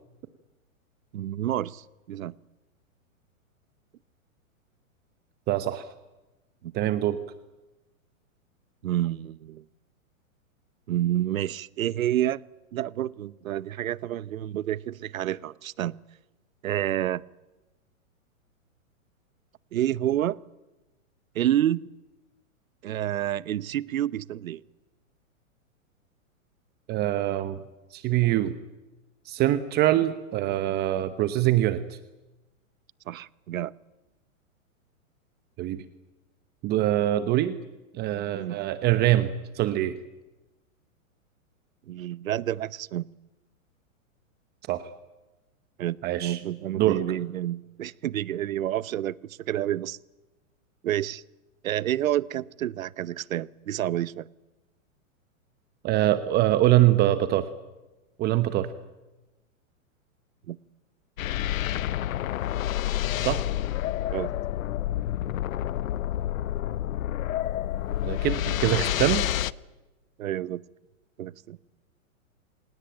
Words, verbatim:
مورس لسان. ده صح. تمام، دورك. مم. مش ايه هي؟ لا برضو ده- دي حاجه طبعا الهيومن بودي اكيد لك عارفها، برضو استنى. آه ايه هو ال آه السي بي يو بيستند ليه؟ سي بي يو سنترال بروسيسنج يونت. صح جدع. حبيبي. د- آه، دوري. مم. آه، الرام بتوصل ليه؟ راندوم اكسس ميموري. صح. عاش. دي دي دورك. دي دي دي ما اعرفش، انا كنت فاكرها قوي اصلا. ماشي. آه ايه هو الكابيتال بتاع كازاخستان؟ دي صعبه دي شويه. آه، آه، أولان ب- بطار. أولان بطار. صح؟ غلط. متأكد؟ كازاخستان؟ ايوه بالظبط كازاخستان.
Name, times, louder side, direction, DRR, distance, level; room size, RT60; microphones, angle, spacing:
voice 1, 1.1-2.4 6.6-6.7 8.8-9.6 10.9-12.4 12.7-16.0 16.6-17.2 19.7-20.4 21.3-21.9 22.8-24.6 33.1-33.7 38.3-38.6 41.9-43.1 45.8-50.0 50.8-51.2 51.6-54.3 60.5-60.6 64.1-64.3 70.2-70.6 71.2-71.6, right 12 dB, 75° right, 20 dB, 0.9 m, -29 dB
voice 2, 5.5-5.9 6.7-7.2 26.9-27.6 27.9-28.6 29.2-32.0 35.6-35.8 36.6-37.6 37.9-40.0 44.7-44.8 46.0-46.4 46.8-47.0 55.8-57.5 58.2-58.7 63.2-63.4 68.0-69.3, right 14 dB, 25° right, 12 dB, 0.9 m, -24 dB
sound 1, 61.2-69.5, left 12 dB, 75° left, 0.8 m, -28 dB
27.5 x 17.5 x 9.0 m, 1.1 s
hypercardioid pair, 140°, 41 cm